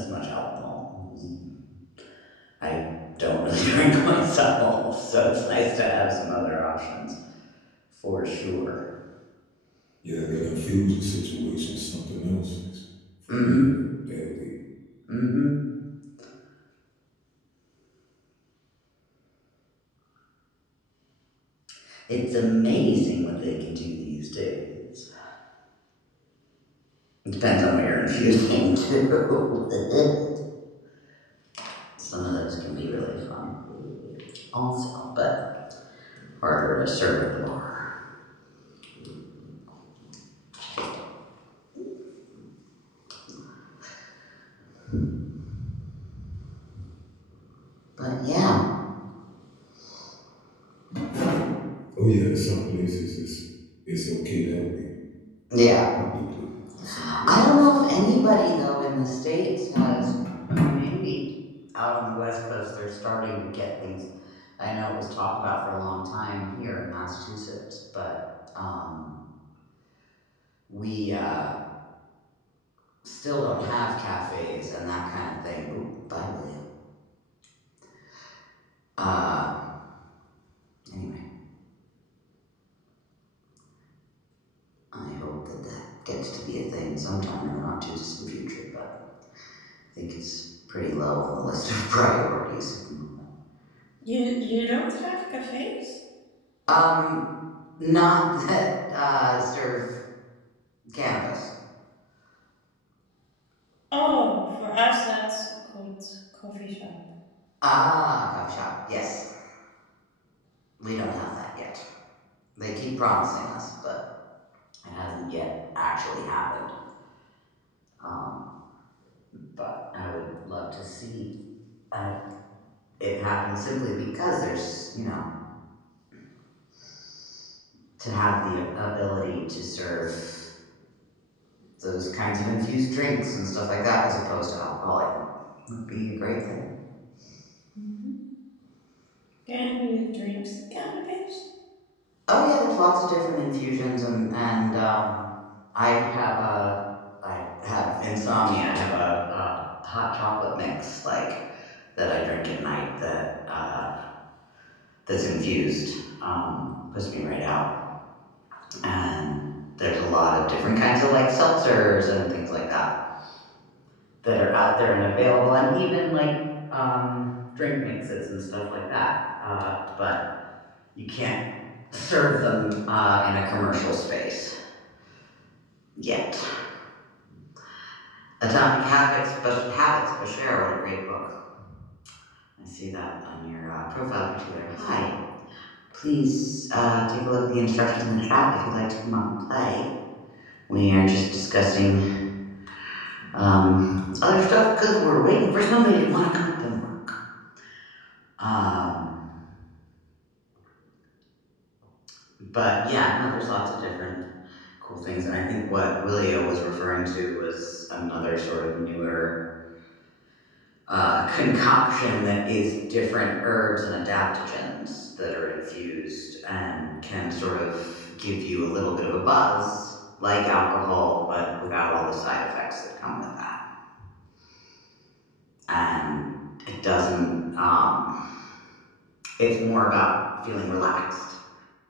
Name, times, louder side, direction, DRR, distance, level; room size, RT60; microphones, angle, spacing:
voice 1, 0.0-1.3 2.6-2.8 3.2-7.1 8.0-8.8 13.3-13.7 15.1-15.5 21.9-25.3 27.2-30.2 31.6-33.5 33.9-34.0 34.5-35.3 36.0-36.2 36.4-38.0 40.6-40.9 41.7-41.9 43.8-44.1 44.9-45.0 46.3-46.4 48.0-48.6 49.8-50.2 55.5-56.1 56.8-60.0 60.5-61.2 61.7-64.0 64.6-67.6 67.9-68.1 68.5-69.1 70.7-71.5 73.0-75.8 76.1-76.6 78.1-78.3 79.0-79.5 80.9-81.1 84.9-85.8 86.1-88.8 89.3-89.6 90.0-90.4 90.7-93.1 96.7-97.2 97.8-99.8 100.9-101.5 107.6-109.5 110.8-111.8 112.6-113.9 114.8-115.5 115.7-116.7 118.0-118.3 119.6-121.2 121.9-122.1 123.0-125.2 126.8-127.5 128.0-130.5 131.8-135.2 135.7-136.6 142.3-145.3 145.7-146.7 147.2-149.6 149.8-153.2 153.5-154.1 155.1-157.6 158.8-159.4 159.8-162.9 163.2-163.4 164.2-166.3 166.7-167.3 167.6-170.2 171.0-171.4 171.9-174.7 176.0-176.8 177.6-178.1 178.4-181.2 182.7-185.1 185.5-185.7 185.9-189.2 189.5-189.8 190.7-192.2 192.7-197.1 197.6-197.9 198.4-199.1 202.5-204.1 204.5-209.3 210.9-223.5 225.7-226.2 226.8-228.6 229.4-230.1 230.4-231.2, left 1 dB, 80° left, -4 dB, 1.0 m, -25 dB
voice 2, 10.0-12.8 13.3-14.5 50.9-51.6 52.0-53.4 53.9-54.9 55.9-57.3 57.8-58.1 59.7-60.7, equal, 45° left, -6 dB, 1.1 m, -27 dB
voice 3, 94.0-96.0 103.9-106.2 106.4-107.0 137.8-138.1 139.5-141.4, left 1 dB, 30° left, -6 dB, 0.8 m, -27 dB
3.2 x 2.6 x 3.3 m, 1.3 s
head